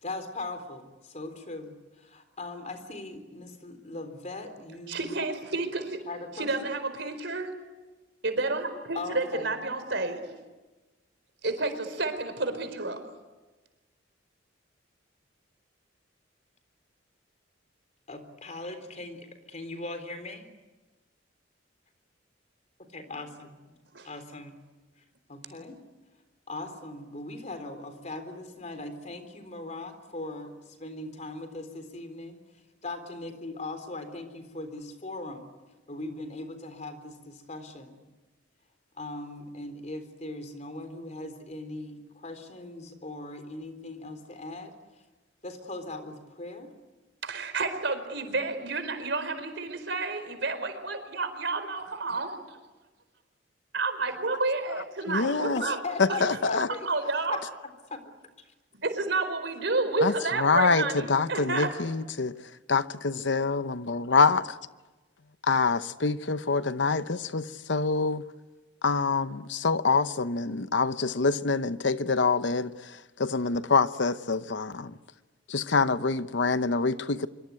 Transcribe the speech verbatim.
That was powerful. So true. Um, I see Miss Lavette. You she can't speak because she, she doesn't have a picture. If they don't have a picture, oh, they cannot be on stage. It takes a second to put a picture up. Apologies. Can, can you all hear me? Okay, awesome. Awesome. Okay. Awesome. Well, we've had a, a fabulous night. I thank you, Marak, for spending time with us this evening. Doctor Nikki, also, I thank you for this forum where we've been able to have this discussion. Um, and if there's no one who has any questions or anything else to add, let's close out with prayer. Hey, so Yvette, you're not, you don't have anything to say? Yvette, wait, what? Y'all, y'all know, come on. I'm like, what we at tonight? Come on, y'all. This is not what we do. We That's right. To Doctor Nikki, to Doctor Gazelle, and Marak, our speaker for tonight. This was so, um, so awesome. And I was just listening and taking it all in because I'm in the process of um, just kind of rebranding and retweaking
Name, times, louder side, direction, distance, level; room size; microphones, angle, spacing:
voice 1, 0.0-5.1 6.1-6.7 8.9-9.5 18.1-20.5 22.9-23.6 24.0-24.6 25.3-25.8 26.5-32.4 32.8-35.5 35.9-38.0 38.9-45.0 45.4-46.7 55.2-57.7, left 2 dB, 40° left, 3.8 m, -39 dB
voice 2, 4.9-6.0 6.4-7.5 8.2-10.2 11.4-13.0 23.9-24.1 47.2-52.6 53.7-55.8 56.1-56.2 56.8-57.4 58.8-61.7, right 3 dB, 70° right, 4.5 m, -30 dB
voice 3, 55.1-55.6 56.0-56.7 60.0-62.3 62.7-64.6 65.4-68.3 68.8-75.0 75.5-77.3, left 4 dB, 70° left, 0.8 m, -26 dB
26.0 x 24.0 x 9.7 m
head